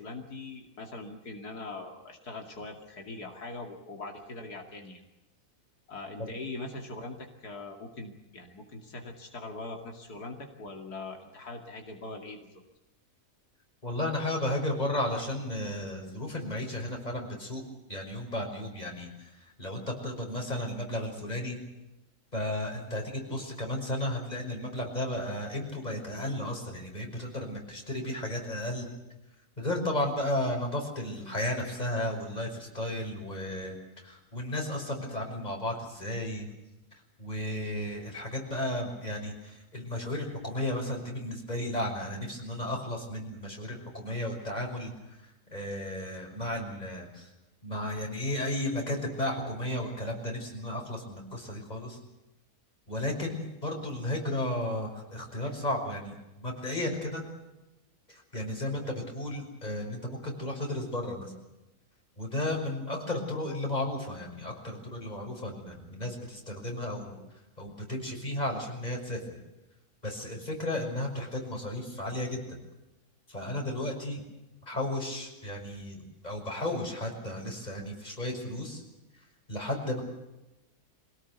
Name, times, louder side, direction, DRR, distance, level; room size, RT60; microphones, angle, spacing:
voice 1, 0.0-5.0 5.9-12.6 23.3-23.5, left 2 dB, 80° left, 3 dB, 3.0 m, -42 dB
voice 2, 13.8-17.6 17.9-21.6 22.3-28.9 29.6-36.5 37.2-47.3 47.6-52.0 52.9-57.2 58.1-61.3 62.2-67.2 67.6-69.4 70.0-72.4 73.3-74.2 74.6-78.8 79.5-80.0, left 1 dB, 25° left, 1 dB, 6.0 m, -34 dB
26.0 x 18.0 x 8.2 m, 0.97 s
omnidirectional pair, 1.6 m